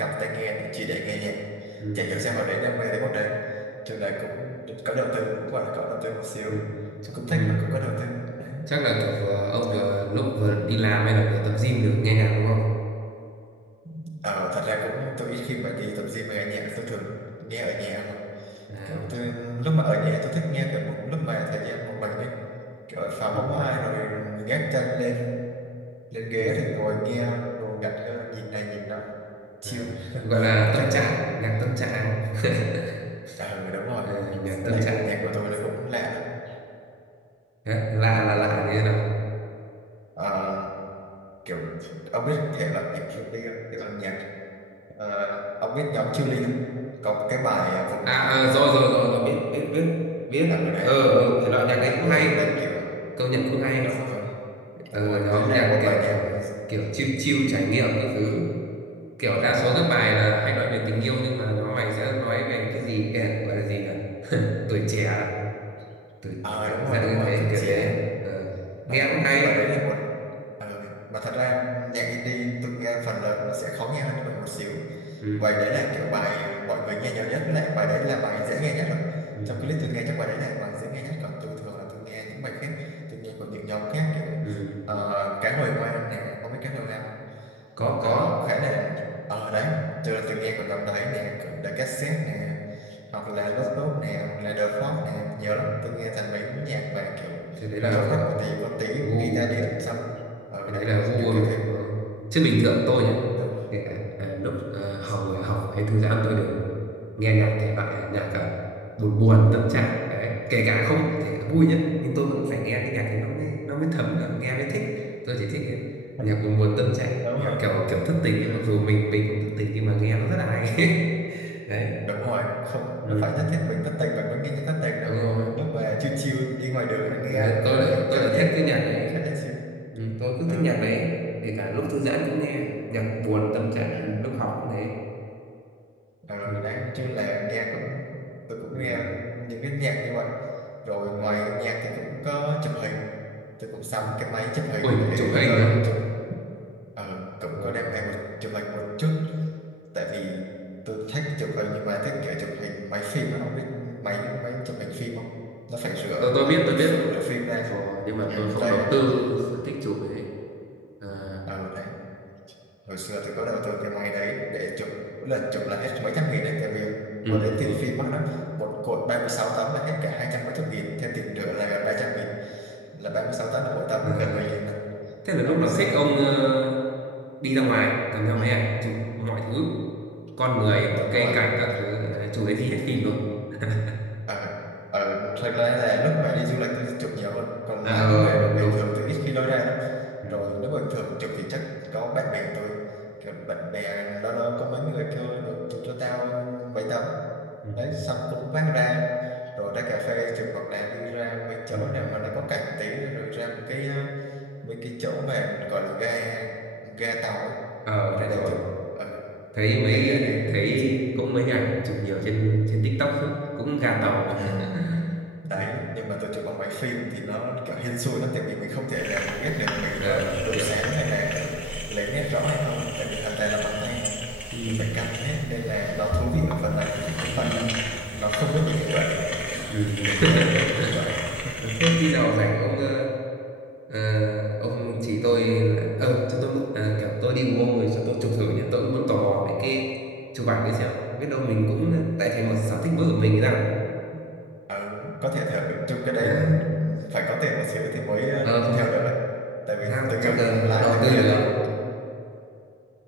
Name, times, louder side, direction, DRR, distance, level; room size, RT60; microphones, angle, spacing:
voice 1, 0.0-6.6 7.1-8.7 9.7-9.8 13.8-17.1 17.4-22.3 22.9-25.6 26.1-29.1 29.6-30.2 30.9-31.2 33.4-34.2 34.6-36.2 38.4-38.9 40.2-40.7 41.5-44.2 45.0-46.5 47.0-48.4 50.5-51.4 51.8-52.9 53.8-54.3 54.9-56.5 57.3-57.6 59.3-60.2 65.8-65.9 66.4-68.0 68.8-70.0 70.6-84.6 84.9-87.1 88.0-97.5 97.8-100.3 100.5-100.9 101.2-101.6 103.4-103.6 105.0-105.1 116.2-116.3 117.2-117.6 118.4-118.9 122.0-125.1 125.5-129.6 130.5-130.8 132.5-132.8 133.9-134.3 136.2-138.2 138.5-140.3 140.8-143.0 143.6-145.9 147.0-149.3 149.9-150.4 150.9-155.2 155.7-156.5 156.9-157.7 158.2-158.9 161.4-162.0 162.9-164.9 165.2-174.7 175.5-176.1 178.4-178.5 180.9-181.4 184.3-184.5 184.9-189.9 190.3-192.8 193.2-197.2 197.8-199.1 199.6-204.1 204.6-206.6 206.8-207.5 208.2-208.6 209.0-209.2 209.9-210.9 214.4-214.9 215.4-231.2 231.4-231.7 232.4-232.6 244.1-244.2 244.7-249.1 249.7-251.7, right 1 dB, 35° right, 0 dB, 1.2 m, -28 dB
voice 2, 7.0-7.6 8.7-12.7 18.7-19.1 23.3-23.5 26.4-26.5 29.6-29.9 30.2-33.4 34.0-35.0 37.7-39.1 48.0-52.6 53.2-53.9 54.8-56.1 56.7-58.5 59.2-65.4 66.2-68.0 68.2-68.5 68.9-69.6 75.2-75.4 79.3-79.6 84.4-84.8 87.8-88.4 97.6-98.2 99.0-99.5 100.7-102.0 102.3-103.2 103.7-106.7 107.2-108.6 109.0-115.8 116.2-122.0 123.0-123.3 125.0-125.6 127.1-129.3 129.9-134.9 136.4-136.6 138.7-139.0 144.8-145.8 147.6-148.0 156.2-157.0 157.7-160.3 161.0-161.4 167.2-167.8 174.0-174.4 175.2-176.8 177.4-179.8 180.4-183.2 183.6-183.9 187.8-188.8 190.2-190.4 197.6-197.8 201.7-201.9 207.9-208.6 209.5-215.2 215.6-215.7 220.0-220.8 224.5-224.9 227.3-227.7 229.7-231.1 231.6-233.1 233.9-239.9 240.3-243.6 246.2-246.5 248.4-248.9 249.9-251.5, right 2 dB, 65° right, 1 dB, 0.9 m, -23 dB
sound 1, 218.9-232.1, equal, 5° right, 0.7 m, -32 dB
9.9 x 6.4 x 7.1 m, 2.5 s
head